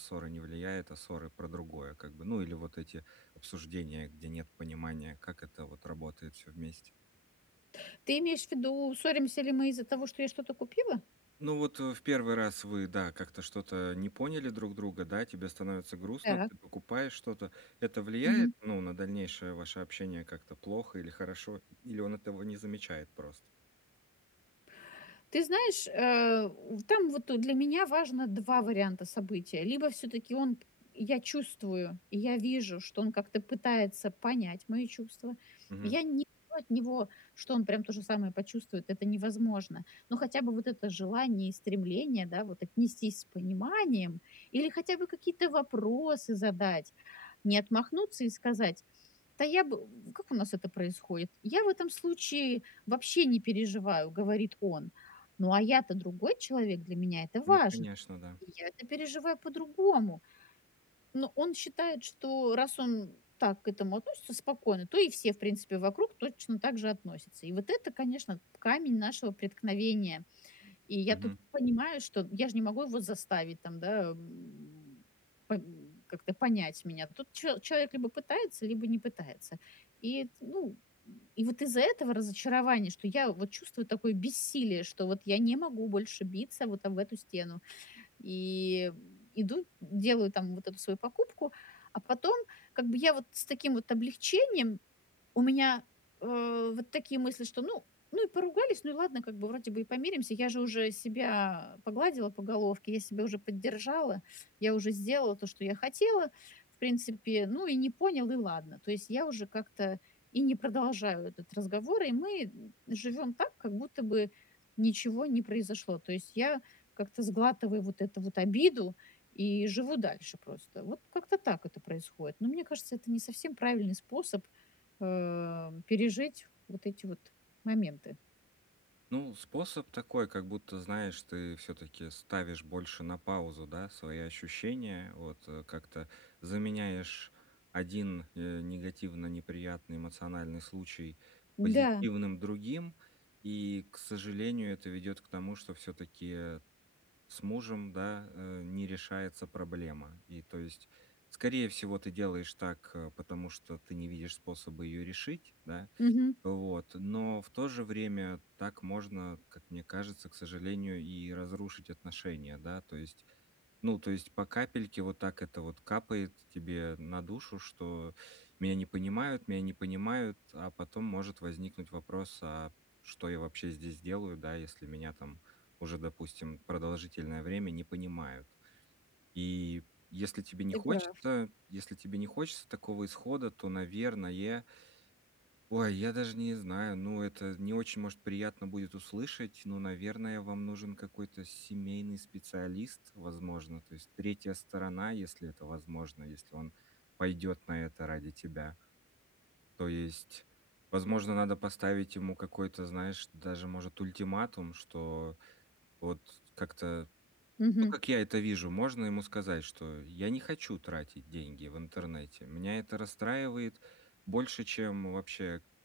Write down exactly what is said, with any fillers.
ссоры не влияет, а ссоры про другое, как бы. Ну или вот эти обсуждения, где нет понимания, как это вот работает всё вместе. Ты имеешь в виду, ссоримся ли мы из-за того, что я что-то купила? Ну вот, э, в первый раз вы, да, как-то что-то не поняли друг друга, да, тебе становится грустно, Так. ты покупаешь что-то. Это влияет, Мгм. ну, на дальнейшее ваше общение как-то плохо или хорошо, или он этого не замечает просто? Ты знаешь, э, в там вот для меня важно два варианта события. Либо всё-таки он я чувствую, и я вижу, что он как-то пытается понять мои чувства. Мгм. Я не жду от него, что он прям то же самое почувствует, это невозможно. Но хотя бы вот это желание и стремление, да, вот отнестись с пониманием или хотя бы какие-то вопросы задать. Не отмахнуться и сказать: "Да я бы" Как у нас это происходит? "Я в этом случае вообще не переживаю",- говорит он. Ну, а я-то другой человек, для меня это Ну важно. конечно, да. И я это переживаю по-другому. Но он считает, что раз он так к этому относится спокойно, то и все, в принципе, вокруг точно так же относятся. И вот это, конечно, камень нашего преткновения. И я тут Мгм. понимаю, что я ж не могу его заставить там, да, м, по как-то понять меня. Тут чел человек либо пытается, либо не пытается. И т ну, и вот из-за этого разочарования, что я вот чувствую такое бессилие, что вот я не могу больше биться вот об эту стену. И иду, делаю там вот эту свою покупку, а потом как бы я вот с таким вот облегчением, у меня, э, вот такие мысли, что ну ну и поругались, ну и ладно, как бы вроде бы и помиримся. Я же уже себя погладила по головке, я себя уже поддержала, я уже сделала то, что я хотела. В принципе, ну и не понял, и ладно. То есть я уже как-то и не продолжаю этот разговор, и мы живем так, как будто бы ничего не произошло. То есть я как-то сглатываю вот эту вот обиду и живу дальше просто. Вот как-то так это происходит. Но мне кажется, это не совсем правильный способ, э, пережить вот эти вот моменты. Ну, способ такой, как будто, знаешь, ты всё-таки ставишь больше на паузу, да, свои ощущения. Вот, э, как-то заменяешь один, э, негативно неприятный эмоциональный случай Да. позитивным другим. И, к сожалению, это ведёт к тому, что всё-таки с мужем, да, э, не решается проблема. И то есть, скорее всего, ты делаешь так, э, потому что ты не видишь способа её решить, да. Мгм. Вот. Но в то же время так можно, как мне кажется, к сожалению, и разрушить отношения, да. То есть, ну, то есть по капельке вот так это вот капает тебе на душу, что меня не понимают, меня не понимают, а потом может возникнуть вопрос: "А что я вообще здесь делаю, да, если меня там уже, допустим, продолжительное время не понимают?" И если тебе не Ты прав. хочется если тебе не хочется такого исхода, то, наверное ой, я даже не знаю, ну, это не очень, может, приятно будет услышать, но, наверное, вам нужен какой-то семейный специалист, возможно, то есть третья сторона, если это возможно, если он пойдёт на это ради тебя. То есть, возможно, надо поставить ему какой-то, знаешь, даже, может, ультиматум, что вот как-то, ну, Мгм. как я это вижу, можно ему сказать, что: "Я не хочу тратить деньги в интернете, меня это расстраивает больше, чем вообще"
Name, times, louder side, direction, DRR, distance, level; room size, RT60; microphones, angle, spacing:
voice 1, 0.0-6.8 11.4-16.4 16.7-23.4 35.7-35.9 57.5-58.4 71.1-71.4 129.1-137.4 137.7-143.1 143.4-146.6 147.3-151.1 151.4-155.9 156.4-163.1 163.8-172.7 173.0-175.4 175.8-178.4 179.3-179.8 180.1-185.0 185.7-196.7 197.2-198.7 199.8-200.4 200.9-205.6 206.0-207.1 207.9-215.7, right 2 dB, 50° right, 2.0 m, -39 dB
voice 2, 7.7-11.0 16.2-16.5 18.2-18.5 24.7-30.6 30.9-35.4 35.8-36.2 36.5-37.1 37.5-48.7 49.4-57.8 58.6-60.2 61.1-68.4 68.6-71.2 71.5-75.0 75.5-76.0 76.4-79.4 79.6-80.8 81.1-94.8 95.4-95.8 96.2-97.8 98.1-110.0 110.3-114.3 114.8-116.6 117.0-119.1 119.4-121.6 121.9-124.4 125.0-126.3 126.7-127.2 127.6-128.2 141.6-142.1 156.0-156.3 180.7-181.1 207.6-207.9, left 2 dB, 35° left, 1.2 m, -33 dB
open air
head